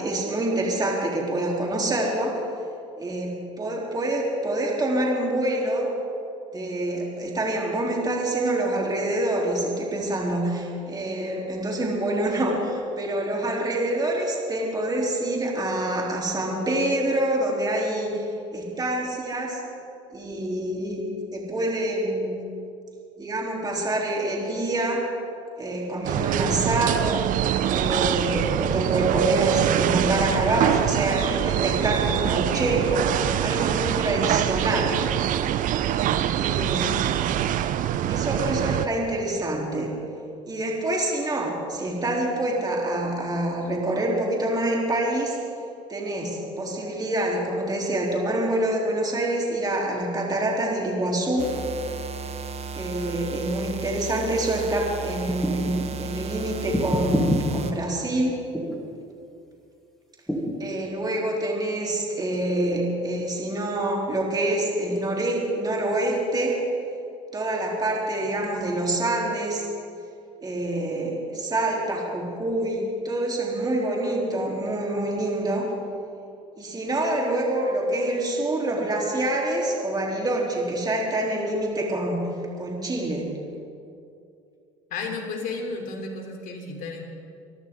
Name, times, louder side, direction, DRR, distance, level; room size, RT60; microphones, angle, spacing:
voice 1, 0.0-2.4 3.0-5.9 6.5-19.6 20.1-21.0 21.3-22.3 23.2-25.0 25.6-27.3 27.7-35.0 36.3-37.2 38.0-39.9 40.5-45.4 45.9-51.5 52.7-58.4 60.6-66.6 67.3-69.7 70.4-75.7 76.6-82.2 82.6-83.3, right 1 dB, 25° right, -2 dB, 3.5 m, -26 dB
sound 1, 26.0-38.9, right 11 dB, 55° right, 0.7 m, -24 dB
voice 2, 36.5-37.1 84.9-87.0, left 3 dB, 60° left, 2 dB, 3.4 m, -33 dB
sound 2, 51.4-57.7, right 5 dB, 40° right, 1.3 m, -34 dB
sound 3, 55.3-55.8 56.7-57.4 58.5-58.8 60.3-60.6, equal, ahead, 3.1 m, -26 dB
25.5 x 13.0 x 3.8 m, 2.5 s
supercardioid pair, 75°, 16 cm